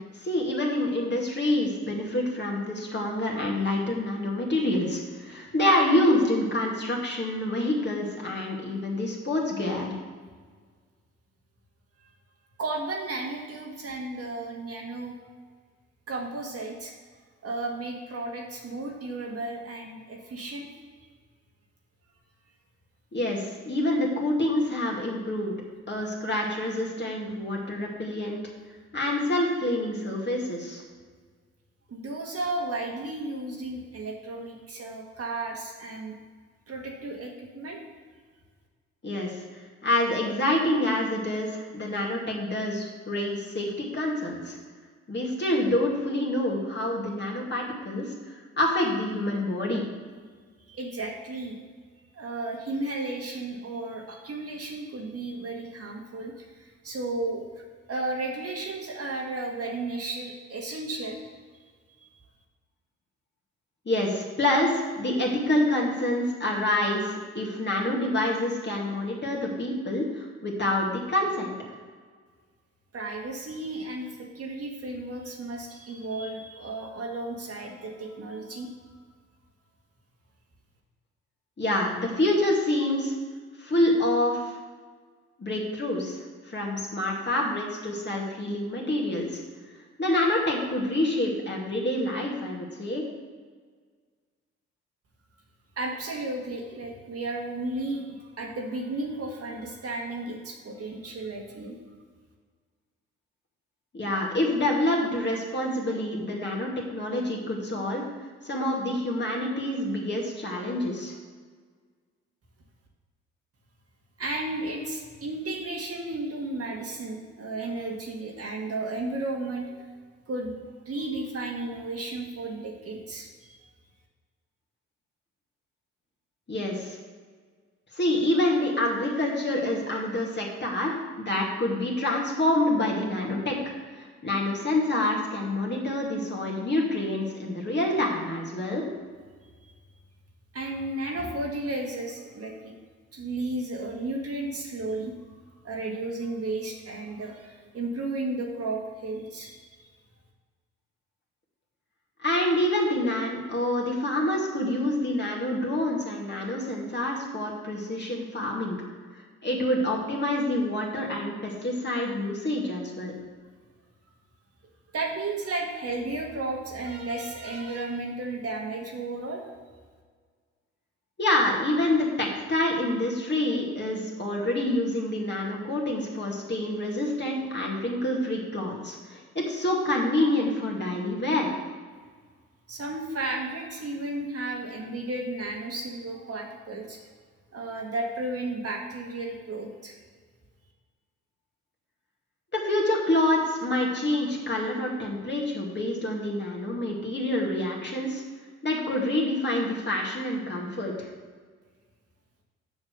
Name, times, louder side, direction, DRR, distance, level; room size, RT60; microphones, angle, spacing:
voice 1, 0.0-9.9 23.1-25.5 25.9-28.4 28.9-30.8 39.0-44.6 45.1-49.9 63.9-71.6 81.6-83.1 83.6-84.6 85.4-86.2 86.5-89.4 90.0-93.0 103.9-108.0 108.4-111.1 126.5-127.0 127.9-138.9 152.2-158.8 159.1-163.1 171.2-181.6 192.5-198.2 198.6-201.1, left 1 dB, 30° left, -2 dB, 2.3 m, -27 dB
voice 2, 12.6-15.1 16.1-16.9 17.4-20.7 31.9-36.2 36.7-37.8 50.7-51.6 52.1-57.6 57.9-61.2 62.0-62.1 72.9-78.7 95.8-101.8 114.2-119.7 120.3-120.6 120.9-123.6 139.6-139.7 140.5-142.7 143.1-145.4 145.6-149.7 164.9-169.5 182.7-187.0 187.5-190.0, right 2 dB, 40° right, 0 dB, 1.8 m, -33 dB
7.1 x 6.3 x 6.6 m, 1.5 s
hypercardioid pair, 45°, 35 cm